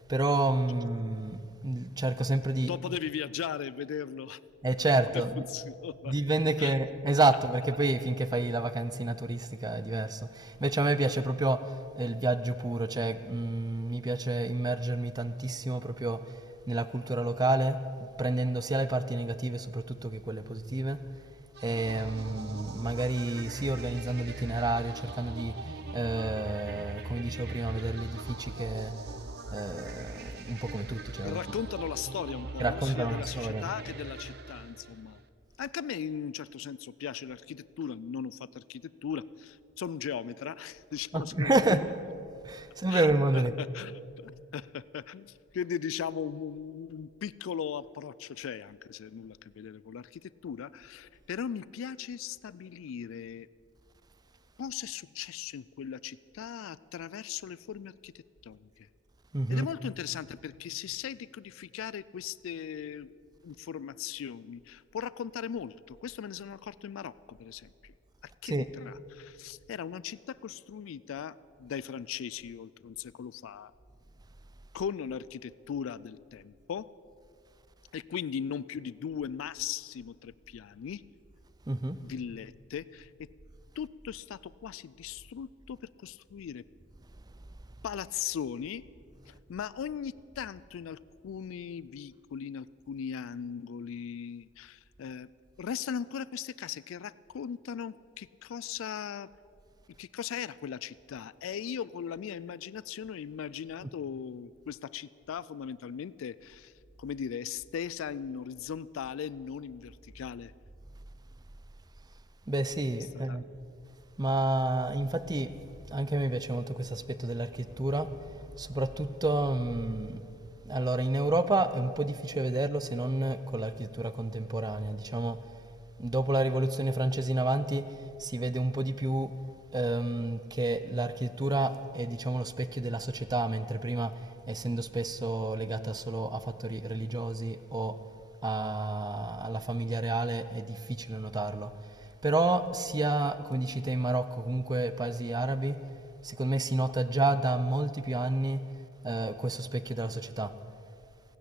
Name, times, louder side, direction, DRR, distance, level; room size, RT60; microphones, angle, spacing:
voice 1, 0.1-2.7 4.6-5.4 6.1-21.0 21.6-28.9 29.5-31.4 32.6-33.7 41.1-41.8 42.4-43.5 59.3-59.7 68.5-68.6 81.7-82.0 103.8-103.9 112.5-113.4 114.2-115.5 115.9-120.2 120.6-125.4 126.0-129.4 129.7-137.9 138.4-145.8 146.2-148.7 149.0-150.5, right 2 dB, 20° right, 13 dB, 0.6 m, -30 dB
voice 2, 2.6-4.4 5.1-6.1 6.6-6.7 31.2-35.2 35.6-41.6 42.9-43.1 43.3-53.5 54.6-58.1 58.4-58.9 59.5-63.1 63.4-67.9 68.2-73.7 74.7-76.9 77.9-81.0 82.0-83.1 83.8-86.6 87.8-88.8 89.3-95.3 95.6-99.3 100.0-106.7 107.0-110.5 113.3-113.4, left 8 dB, 85° left, 19 dB, 0.3 m, -38 dB
sound 1, 21.6-35.2, right 2 dB, 55° right, 0.8 m, -41 dB
16.5 x 10.0 x 8.5 m, 2.5 s
head